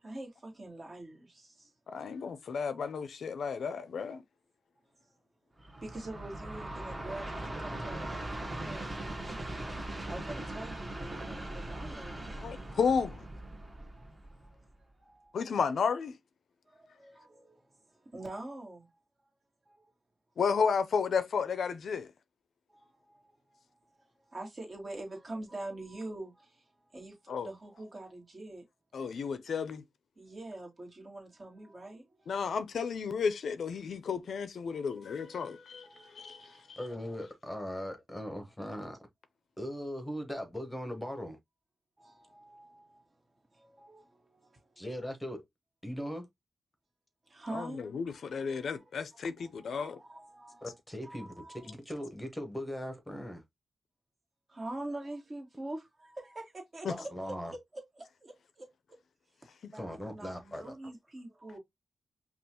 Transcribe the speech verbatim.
I hate fucking liars. I ain't gonna fly by no shit like that, bro. Because it was you in a grudge. I was gonna tell you. Who? We talking about Nari? No. What who I fuck with that fuck that got a jet? I said if if it comes down to you and you fuck oh. the who who got a jet. Oh, you would tell me? Yeah, but you don't want to tell me, right? No, nah, I'm telling you real shit though. He he co-parenting with it though. Real talk. Okay, alright. Oh, fine. Uh, who's that bug on the bottom? Yeah, that's your. Do you know her? Huh? I don't know who the fuck that is. That's that's Tay people, dog. That's Tay people. Take, get your get your bug ass friend. I don't know these people. Stop lying. Come on, don't laugh like that. These people.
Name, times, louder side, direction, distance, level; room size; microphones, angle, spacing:
voice 1, 0.0-2.0 2.7-2.8 3.5-3.7 5.6-9.6 10.1-12.4 13.5-15.4 16.7-18.9 19.7-19.9 22.7-28.6 30.2-32.4 34.7-36.7 42.0-43.2 43.5-44.8 47.3-48.9 49.4-50.7 51.0-51.7 54.5-56.9 57.2-57.6 58.0-58.7 59.7-61.6, right 2 dB, 35° right, 1.8 m, -46 dB
voice 2, 1.9-4.2 12.4-13.2 15.3-16.2 20.4-22.1 27.3-27.5 28.9-29.8 32.3-35.9 36.1-36.8 47.5-50.0 56.8-57.0, left 6 dB, 80° left, 0.5 m, -32 dB
Train, 5.6-14.8, right 1 dB, 20° right, 1.2 m, -40 dB
voice 3, 36.8-39.0 39.6-41.4 44.8-45.4 45.8-46.3 50.6-51.3 51.6-53.4 56.9-57.5 59.7-60.7, equal, 10° left, 1.1 m, -39 dB
5.4 x 2.4 x 2.9 m
wide cardioid pair, 115°, 0 cm